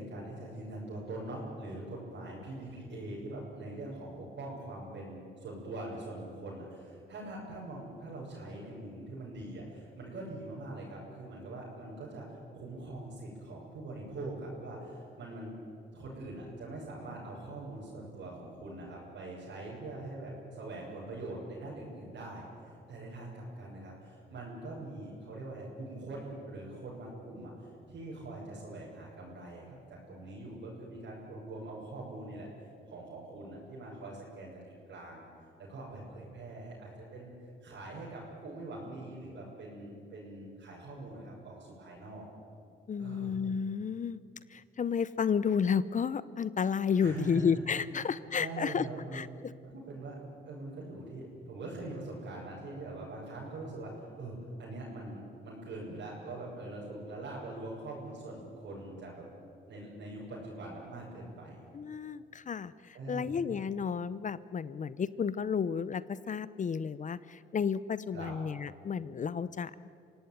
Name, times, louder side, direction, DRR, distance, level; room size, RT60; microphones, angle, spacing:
voice 1, 0.0-15.5 15.9-22.5 22.9-32.5 32.9-34.6 34.9-35.2 35.6-37.3 37.6-42.2 43.0-43.4 47.0-47.5 48.0-48.1 48.4-49.2 49.6-50.2 50.4-59.2 59.7-61.6 62.9-63.4 68.1-68.3, right 2 dB, 65° right, -5 dB, 6.8 m, -43 dB
voice 2, 42.9-44.2 44.5-48.9 49.1-49.3 61.7-69.9, left 6 dB, 40° left, 17 dB, 0.7 m, -32 dB
26.5 x 17.0 x 9.4 m, 2.4 s
cardioid pair, 90°, 20 cm